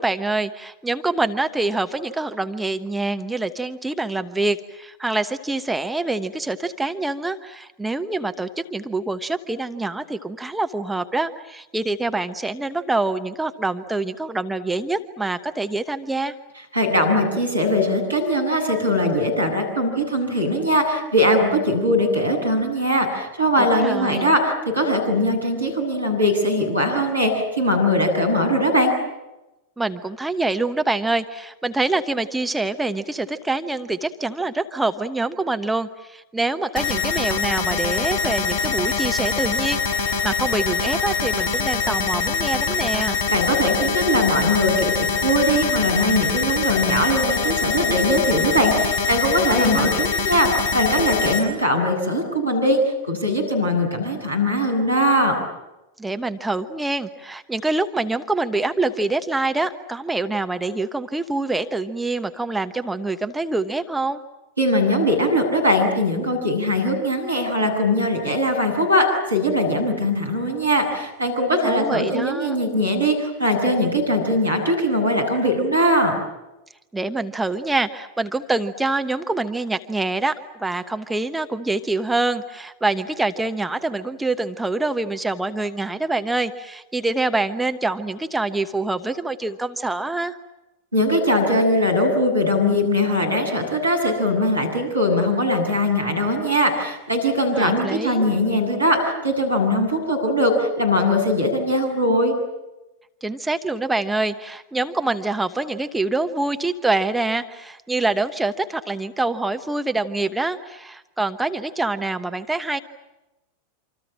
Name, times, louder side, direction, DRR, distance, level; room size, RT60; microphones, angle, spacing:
voice 1, 0.0-16.3 23.8-24.3 29.8-43.2 49.5-49.9 56.0-64.2 71.6-72.6 76.9-90.4 97.5-98.3 103.2-112.8, right 2 dB, 5° right, 8 dB, 1.1 m, -25 dB
voice 2, 16.7-28.9 43.3-55.4 64.6-76.2 90.9-102.3, left 1 dB, 80° right, 2 dB, 7.9 m, -20 dB
sound 1, 36.8-51.4, left 5 dB, 40° left, 6.9 m, -23 dB
27.5 x 26.5 x 7.6 m, 0.97 s
figure-of-eight pair, 90°, 0 cm